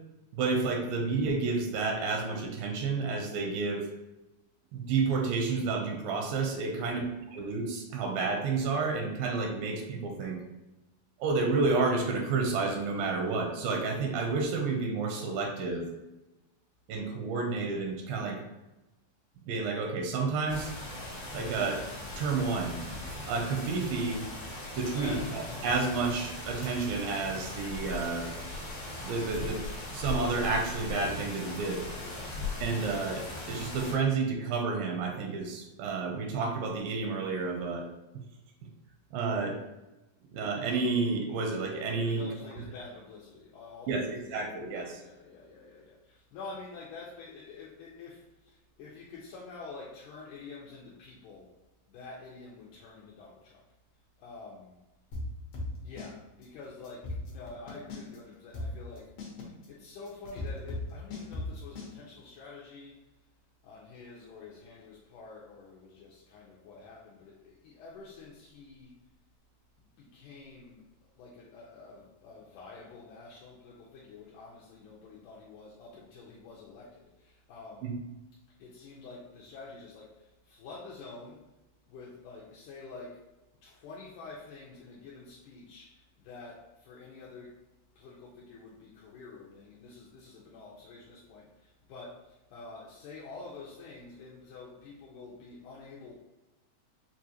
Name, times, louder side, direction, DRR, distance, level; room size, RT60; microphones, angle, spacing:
voice 1, 0.3-3.9 4.7-7.0 7.3-10.4 11.2-15.9 16.9-18.4 19.4-20.7 21.3-21.9 22.2-22.8 23.2-24.2 24.8-28.3 29.0-29.6 29.9-31.8 32.6-37.9 38.1-38.2 39.1-39.6 40.3-42.3 43.9-45.0 77.8-77.9, right 4 dB, 85° right, 2 dB, 2.3 m, -30 dB
voice 2, 6.6-7.0 24.9-25.3 32.0-32.4 42.0-44.0 44.3-44.4 44.7-51.5 51.9-53.6 54.2-54.8 55.8-63.0 63.6-69.0 70.0-70.8 71.2-77.9 78.6-81.4 81.9-83.2 83.6-87.6 88.0-96.2, left 3 dB, 80° left, -4 dB, 1.9 m, -48 dB
sound 1, 20.5-33.9, left 2 dB, 50° left, 1.1 m, -39 dB
sound 2, 55.1-56.1 56.4-56.5 56.8-58.2 58.5-61.9, left 2 dB, 65° left, 1.8 m, -36 dB
6.1 x 2.4 x 2.8 m, 1.0 s
omnidirectional pair, 4.1 m